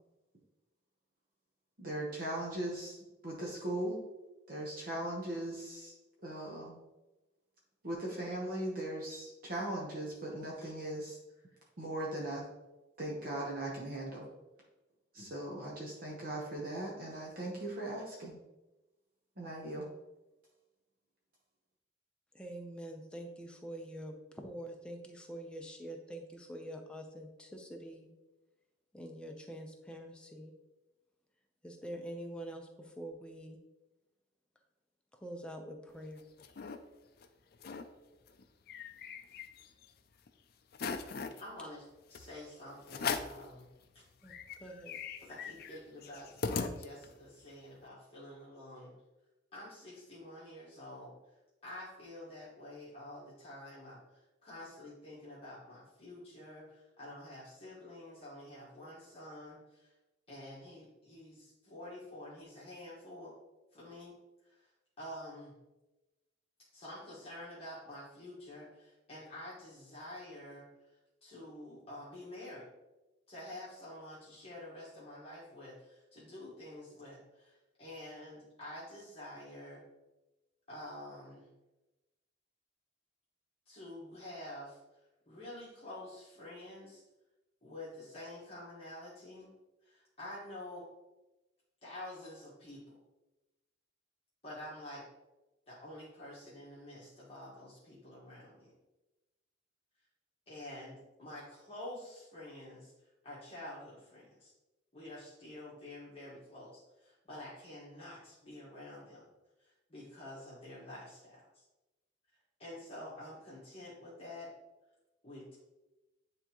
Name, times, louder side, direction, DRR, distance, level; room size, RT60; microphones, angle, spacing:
voice 1, 1.8-4.0 4.5-5.9 6.2-6.8 7.8-11.2 11.8-12.5 13.0-14.3 15.1-18.4 19.4-19.9, right 1 dB, 50° right, -3 dB, 1.0 m, -39 dB
voice 2, 22.3-28.1 28.9-30.5 31.6-33.6 35.2-36.2 44.2-45.0, right 1 dB, 5° left, 2 dB, 0.6 m, -45 dB
sound 1, 35.9-36.8 37.2-37.3 37.5-37.9 38.3-39.9 40.3-40.4 40.7-41.4 42.1-42.3 42.9-43.4 43.9-44.0 44.2-47.2, left 5 dB, 55° left, 0.4 m, -39 dB
voice 3, 41.4-41.8 42.1-43.7 43.9-44.0 45.2-48.9 49.5-51.1 51.6-59.9 60.3-63.3 63.7-64.1 64.4-64.7 65.0-65.5 66.7-70.6 71.2-72.7 73.3-79.8 80.7-81.5 83.7-84.8 85.3-87.0 87.6-89.5 89.8-90.8 91.8-92.8 94.4-95.0 95.7-98.7 100.5-102.9 103.2-104.5 104.9-109.3 109.6-111.6 112.6-114.5 115.2-115.6, left 1 dB, 30° left, -8 dB, 1.5 m, -48 dB
9.4 x 3.5 x 3.0 m, 1.0 s
head